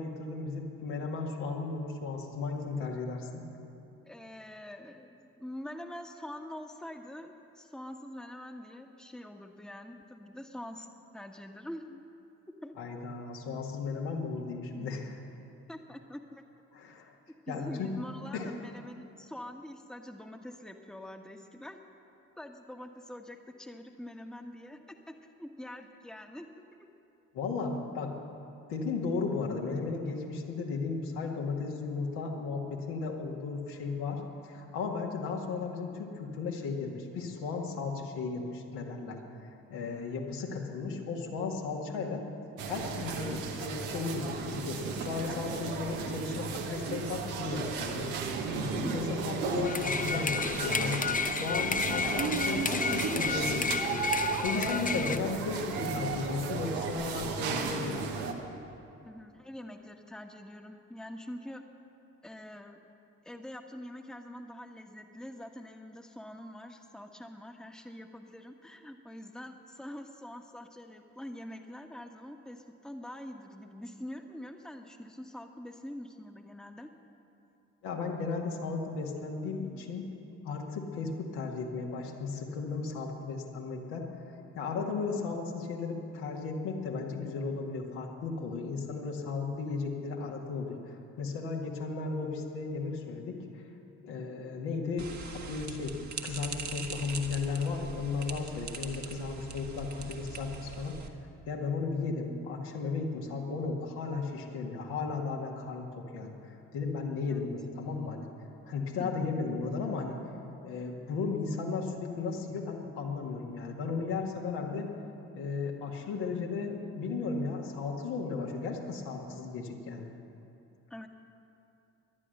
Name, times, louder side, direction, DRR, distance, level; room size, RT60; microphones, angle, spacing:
voice 1, 0.0-3.5 12.8-15.2 16.7-17.1 17.5-17.9 18.3-18.5 27.3-28.2 28.7-42.2 42.6-48.1 48.5-51.0 51.3-58.4 77.8-80.1 80.4-84.1 84.6-93.6 94.0-101.0 101.5-108.3 108.7-110.2 110.6-114.9 115.3-120.1, left 4 dB, 70° left, -1 dB, 2.1 m, -35 dB
voice 2, 4.0-12.1 12.6-13.0 15.7-16.4 17.5-21.8 22.4-26.5 48.8-49.2 59.0-61.6 62.2-62.8 63.2-76.9 107.3-107.5 109.0-109.3 120.9-121.1, left 1 dB, ahead, 4 dB, 1.4 m, -45 dB
sound 1, 42.6-58.3, right 5 dB, 75° right, 1.5 m, -34 dB
sound 2, 49.6-55.2, left 5 dB, 20° left, 0.7 m, -31 dB
sound 3, 95.0-101.1, right 5 dB, 40° right, 1.6 m, -42 dB
18.0 x 11.5 x 6.7 m, 2.7 s
hypercardioid pair, 45°, 42 cm